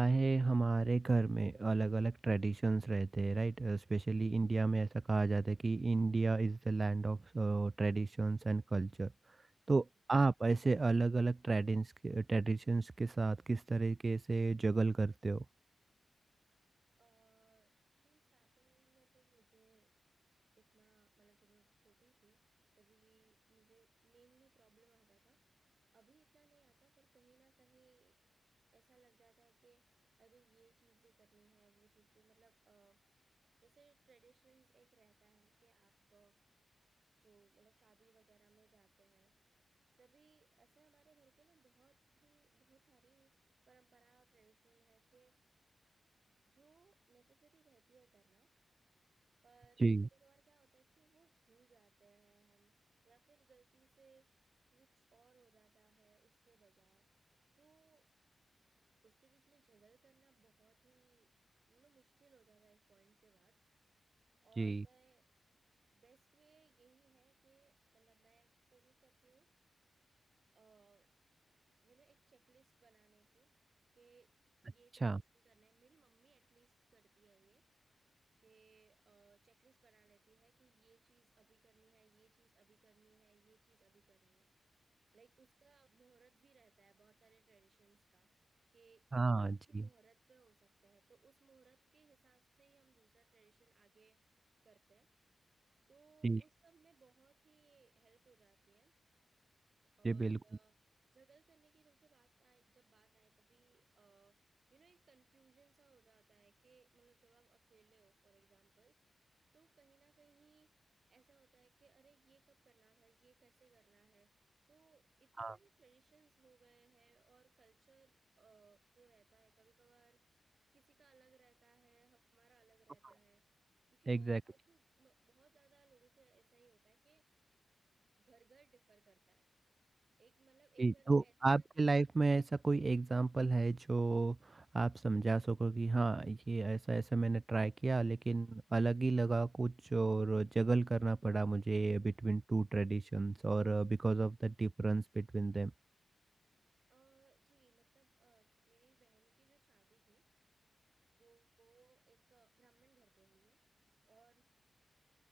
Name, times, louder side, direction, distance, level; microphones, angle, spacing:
voice 1, 0.0-9.1 9.7-15.4 49.8-50.1 64.6-64.8 75.0-75.2 89.1-89.8 96.2-96.4 100.0-100.4 115.4-115.6 124.1-124.4 130.8-145.7, right 3 dB, 30° right, 0.5 m, -33 dB
voice 2, 17.0-19.9 20.6-25.4 25.9-28.2 28.7-33.0 33.6-36.4 37.2-39.3 40.0-43.3 43.7-45.4 46.5-48.5 49.4-52.7 53.0-57.1 57.6-58.1 59.0-61.3 61.7-63.6 64.4-65.3 65.9-69.5 70.5-71.1 71.8-73.5 73.9-74.3 74.7-77.9 78.4-84.5 85.1-88.3 88.7-89.4 89.7-95.1 95.9-98.9 100.0-109.0 109.5-120.4 120.7-123.4 123.9-127.3 128.2-129.5 130.2-131.7 146.9-150.3 151.2-153.6 154.1-154.4, right 5 dB, 50° right, 7.0 m, -70 dB
wide cardioid pair, 120°, 0 cm